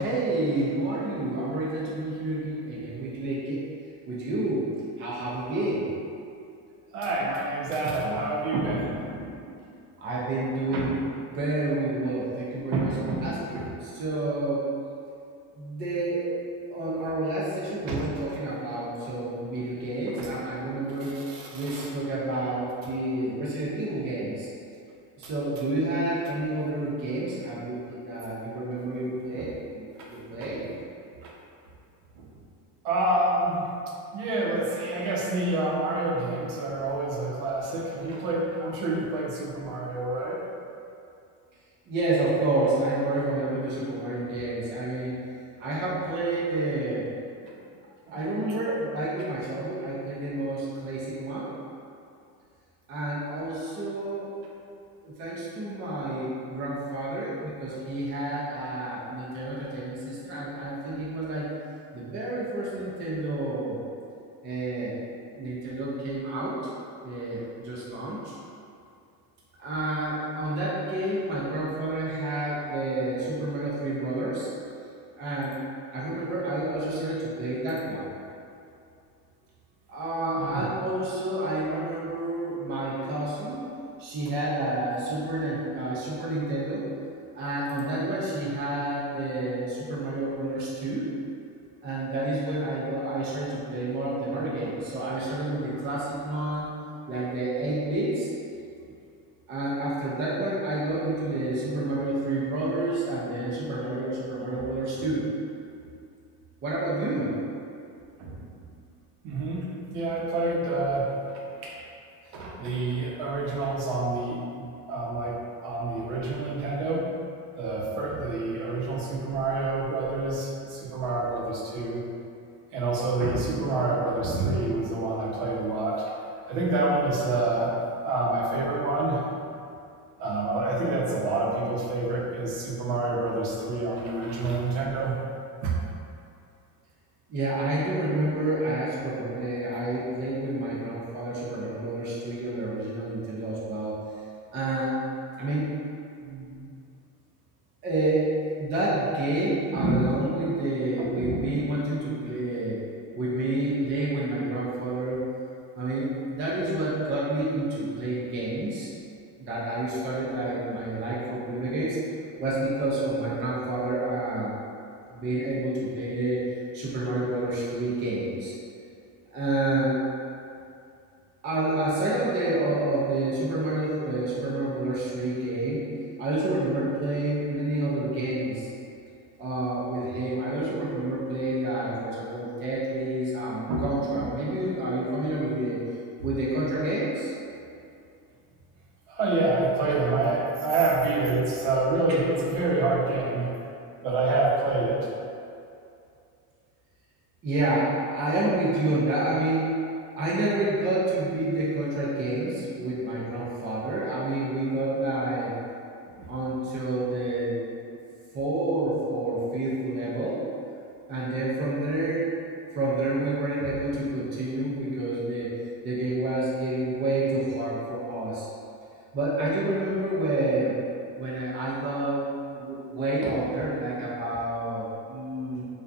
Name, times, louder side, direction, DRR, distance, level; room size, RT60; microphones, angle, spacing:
voice 1, 0.0-3.6 4.1-4.7 5.0-5.9 10.0-10.9 11.3-14.6 15.6-16.4 16.7-21.2 21.5-24.5 25.2-30.6 41.9-45.1 45.6-47.1 48.1-51.5 52.9-54.3 55.0-61.5 61.9-63.8 64.4-64.9 65.3-66.7 67.0-68.4 69.6-74.5 75.2-75.5 75.9-78.1 79.9-83.6 84.0-86.8 87.3-91.1 91.8-96.7 97.1-98.3 99.5-105.2 106.6-107.3 137.3-144.0 144.5-144.9 145.4-145.7 146.2-146.7 147.8-148.3 148.5-152.8 153.2-155.2 155.8-158.9 159.4-162.0 162.4-164.5 165.1-166.4 166.7-168.5 169.3-170.0 171.4-175.8 176.2-178.7 179.4-185.8 186.2-187.3 197.4-199.7 200.2-205.5 206.3-207.6 208.3-210.4 211.1-212.3 212.7-215.5 215.8-218.5 219.1-220.8 221.2-222.2 222.5-225.6, right 2 dB, 25° right, -7 dB, 0.3 m, -29 dB
voice 2, 6.9-9.6 10.7-11.0 11.3-11.4 12.7-13.3 13.5-13.7 17.9-18.2 20.1-20.3 20.9-21.9 29.3-29.5 30.0-30.1 30.4-30.7 31.2-31.3 32.2-32.3 32.8-33.7 34.1-40.4 48.1-48.2 80.4-80.7 108.2-108.5 109.2-109.6 109.9-111.1 111.6-111.8 112.3-115.4 115.6-117.0 117.6-122.0 122.7-126.1 126.5-127.7 128.0-129.2 130.2-135.1 135.6-135.7 149.7-150.0 151.0-151.5 183.7-183.8 189.1-193.5 194.0-195.2 206.2-206.3, right 2 dB, 70° right, -3 dB, 0.7 m, -27 dB
2.5 x 2.3 x 2.3 m, 2.5 s
supercardioid pair, 125°, 49 cm